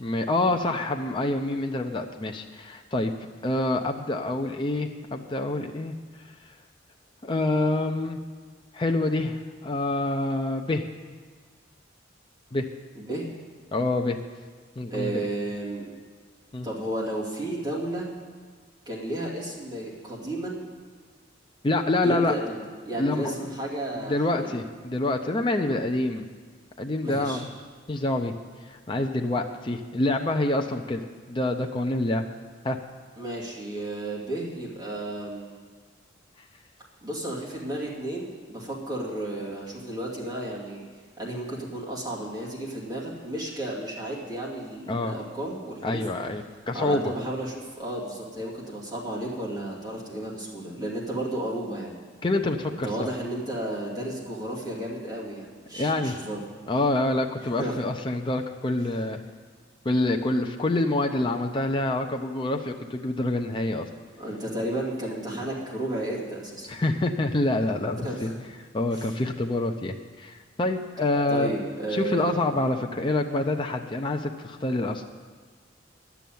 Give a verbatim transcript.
م- اه صح، م- ايوه ميم انت اللي بدأت، ماشي. طيب آه ابدأ اقول ايه، ابدأ اقول ايه. أم... حلوة دي. آه ب. ب. ب. اه ب. نقول ب. آم، مم. طب هو لو في دولة كان ليها اسم قديما لا لا لا لا. غير، يعني لما الاسم حاجة دلوقتي، حالية. دلوقتي انا مالي بالقديم، القديم ده ماشي. مش دعوة بيه. انا عايز دلوقتي، اللعبة هي اصلا كده، ده ده قوانين اللعبة. ها. ماشي، آه، ب يبقى. بص انا في في دماغي اتنين بفكر، آه، هشوف دلوقتي بقى يعني انهي ممكن تكون اصعب ان هي تيجي في دماغك، مش ك مش هعد يعني ال- اه الارقام والحروف. ايوه ايوه على قد ما كصعوبة. بحاول اشوف اه بالظبط هي ممكن تبقى صعبة عليك ولا هتعرف تجيبها بسهولة، لان انت برضو قروبة يعني. كده انت بتفكر انت واضح صح. ان انت دارس جغرافيا جامد قوي يعني، مش مش يعني هزار. اه اه لا، كنت بقفل اصلا درجة كل كل كل في كل المواد اللي عملتها ليها علاقة بالجغرافيا كنت بجيب الدرجة النهائية اصلا. انت تقريبا كان امتحانك ربع قرد اساسا. لا لا لا، بس هو كان في اختبارات يعني. طيب آه طيب شوف آه الأصعب على فكرة، ايه رأيك بقى، ده تحدي، أنا عايزك تختار لي الأصعب.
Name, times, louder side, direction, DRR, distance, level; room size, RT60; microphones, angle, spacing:
voice 1, 0.0-3.1 3.4-5.9 7.2-8.2 8.7-10.8 12.5-12.6 13.7-14.2 14.8-15.3 16.5-16.7 21.6-22.3 23.0-23.3 24.0-26.3 26.8-27.5 27.9-28.3 28.7-32.3 32.6-32.8 44.9-45.1 45.8-47.1 52.2-53.1 55.8-56.1 56.7-59.2 59.8-63.9 66.7-68.3 68.7-71.5 71.9-75.0, left 2 dB, 25° left, 3 dB, 0.6 m, -26 dB
voice 2, 12.9-13.3 14.9-15.9 16.6-18.1 18.9-20.7 22.0-22.6 22.8-24.5 27.0-27.4 33.2-35.5 37.0-40.8 41.2-46.0 46.7-51.9 52.7-56.4 57.4-57.7 64.2-66.7 68.0-68.3 68.9-69.1 71.3-72.5, right 1 dB, 20° right, -5 dB, 2.6 m, -33 dB
11.5 x 7.1 x 9.2 m, 1.5 s
head